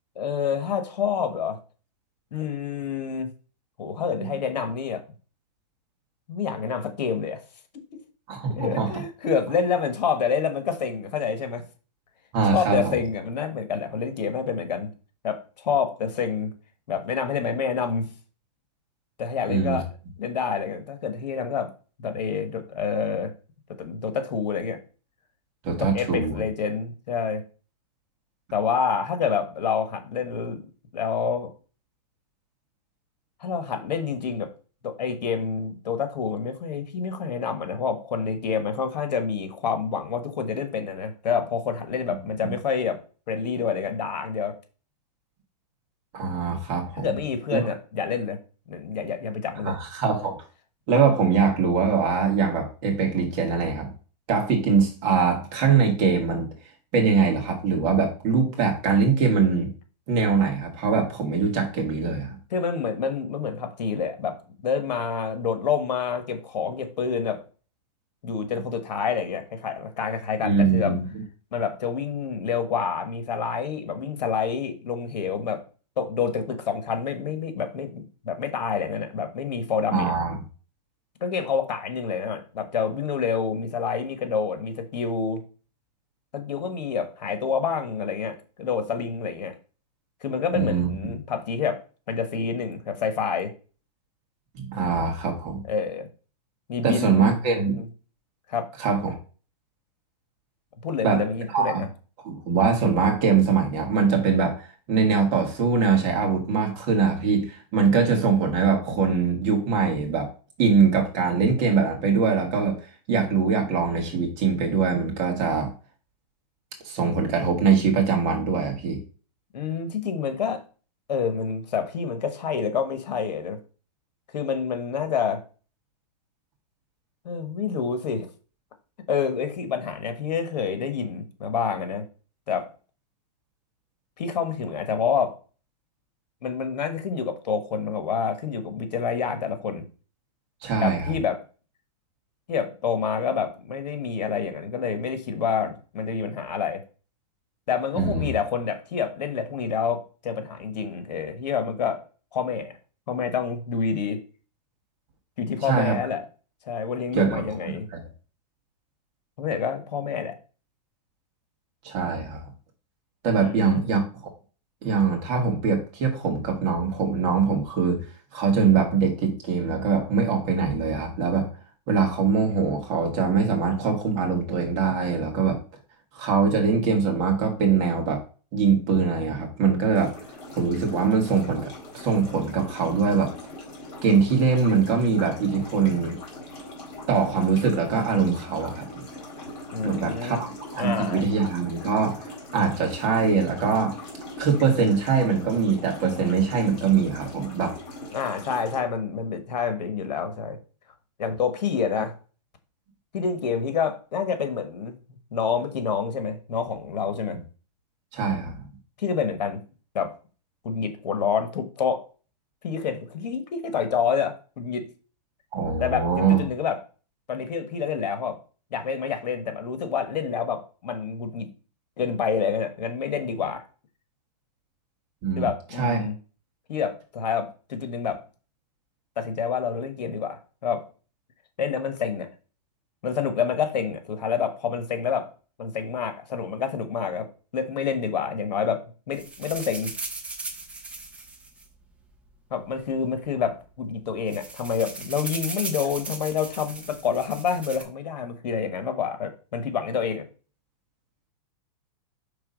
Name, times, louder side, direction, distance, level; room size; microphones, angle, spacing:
voice 1, 0.2-1.6 2.3-3.3 3.8-5.0 6.3-7.4 8.6-11.6 12.4-14.9 15.2-15.4 15.6-16.5 16.9-18.1 19.2-19.9 20.2-21.7 22.0-23.3 23.8-24.8 25.8-27.4 28.5-30.6 30.9-31.5 33.4-34.5 34.8-43.0 43.3-44.5 47.0-48.4 48.7-49.8 62.5-67.4 68.2-70.9 71.5-75.6 76.0-80.1 81.2-85.4 86.3-89.6 90.2-91.8 92.1-93.5 95.7-96.1 96.7-97.3 97.7-97.9 98.5-98.7 100.8-101.9 119.5-120.6 121.1-123.6 124.3-125.4 127.2-128.3 129.1-132.0 132.5-132.7 134.2-135.4 136.4-139.9 140.8-141.4 142.5-146.8 147.7-152.0 152.3-152.7 153.1-154.2 155.4-156.2 156.7-157.9 159.4-160.4 163.3-163.9 189.7-190.4 190.8-191.2 198.1-200.6 201.2-202.1 203.1-204.9 205.3-207.4 209.0-209.6 209.9-210.1 210.6-212.0 212.6-214.9 215.8-216.8 217.3-218.4 218.7-221.5 222.0-223.6 225.4-226.1 226.7-228.2 229.2-230.8 231.6-232.3 233.0-235.3 235.6-237.3 237.5-238.8 239.1-239.9 242.5-250.2, left 6 dB, 80° left, 1.3 m, -27 dB
voice 2, 8.3-8.9 12.3-12.9 19.5-19.8 25.6-26.4 42.1-42.5 46.1-47.1 47.5-47.6 49.6-50.4 50.9-53.9 54.3-56.5 56.9-59.7 60.1-62.4 70.4-71.0 79.9-80.4 90.5-91.1 94.6-95.6 96.8-97.8 98.8-99.2 101.0-101.2 101.5-101.8 102.2-110.3 110.6-112.8 113.1-115.7 116.8-119.0 140.6-141.1 147.9-148.3 155.6-156.0 157.1-158.1 161.8-162.4 163.2-164.0 164.8-168.0 168.3-171.5 171.9-175.6 176.2-178.2 178.5-180.2 180.5-183.3 184.0-186.2 187.1-189.0 189.8-190.4 190.7-192.2 192.5-194.0 194.4-197.8 208.1-208.6 215.5-216.4 225.2-225.5 225.8-226.1, right 5 dB, 35° right, 1.7 m, -23 dB
water bubbling, 179.9-198.8, left 2 dB, 30° left, 2.5 m, -41 dB
sound 1, 239.1-242.4 243.2-243.3 243.5-243.7 244.0-247.8, right 3 dB, 5° right, 0.5 m, -37 dB
5.6 x 3.5 x 5.1 m
supercardioid pair, 155°, 21 cm